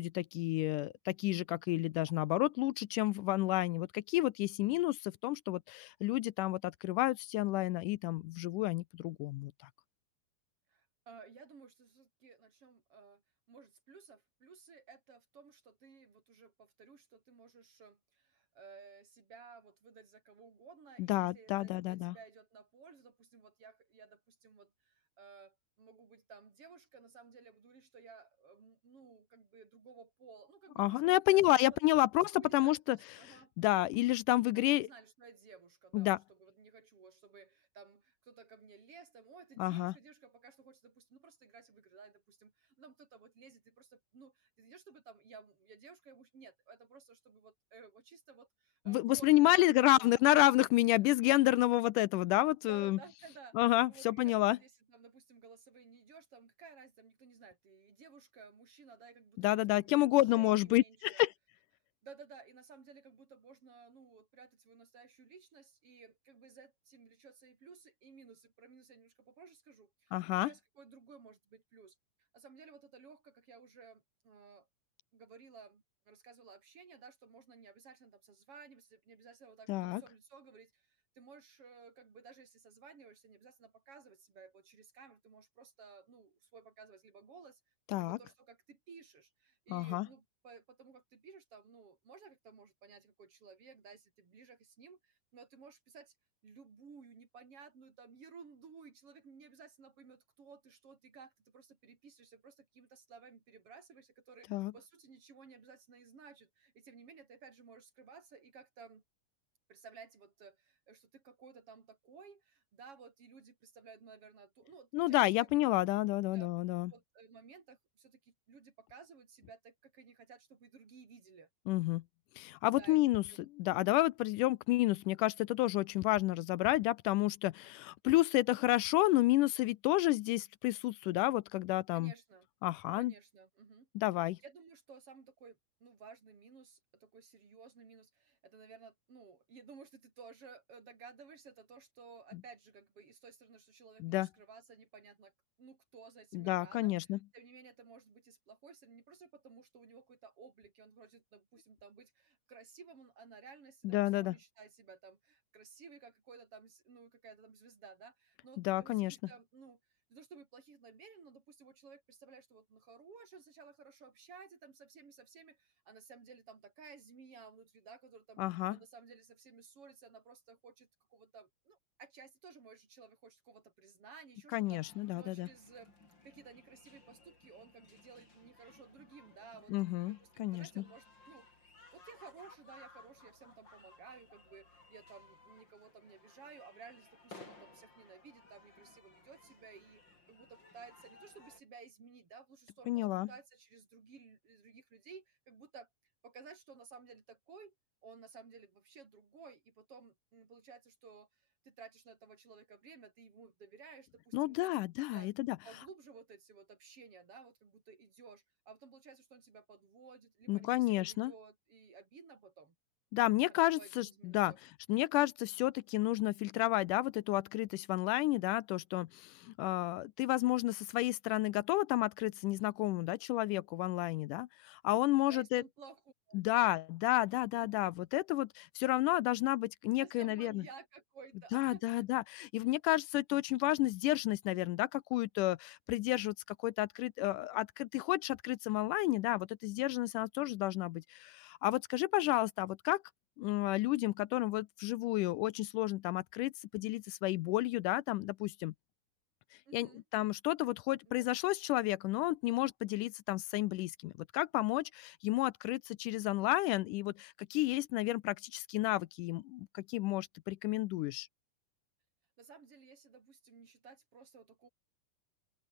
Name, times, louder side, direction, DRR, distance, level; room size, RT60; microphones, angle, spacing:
voice 1, 0.0-9.5 21.0-22.2 30.8-33.0 33.6-34.9 35.9-36.2 39.6-39.9 48.9-53.0 53.6-54.6 59.4-61.3 70.1-70.5 79.7-80.0 87.9-88.2 89.7-90.1 104.5-104.7 114.9-116.9 121.7-122.0 122.4-123.2 123.6-132.1 132.6-133.1 134.0-134.4 144.0-144.3 146.3-147.2 153.8-154.4 158.6-159.2 168.4-168.8 174.5-175.5 179.7-180.8 192.9-193.3 204.3-205.6 210.5-211.3 213.1-214.5 214.9-225.6 226.3-230.6 231.5-243.0 243.4-248.7 249.7-249.9 250.1-261.3, left 18 dB, 80° left, 2.1 m, -31 dB
voice 2, 10.7-13.2 13.5-31.8 32.2-33.5 34.5-50.1 52.7-53.6 53.9-61.2 62.0-72.0 72.3-74.7 75.1-87.6 88.0-96.1 96.4-109.0 109.7-115.6 116.3-116.5 116.9-121.5 122.7-123.0 123.3-123.4 123.8-123.9 131.9-132.5 133.0-133.9 134.2-145.3 145.6-159.8 160.1-175.9 176.2-181.5 181.9-195.9 196.2-197.7 198.0-205.3 205.6-212.8 213.7-214.6 225.2-226.0 226.3-226.7 227.6-227.7 230.0-232.0 249.7-250.0 251.1-251.3 262.4-264.7, right 5 dB, 45° right, 4.0 m, -56 dB
sound 1, 174.6-191.6, left 3 dB, 30° left, 5.6 m, -60 dB
open air
omnidirectional pair, 3.9 m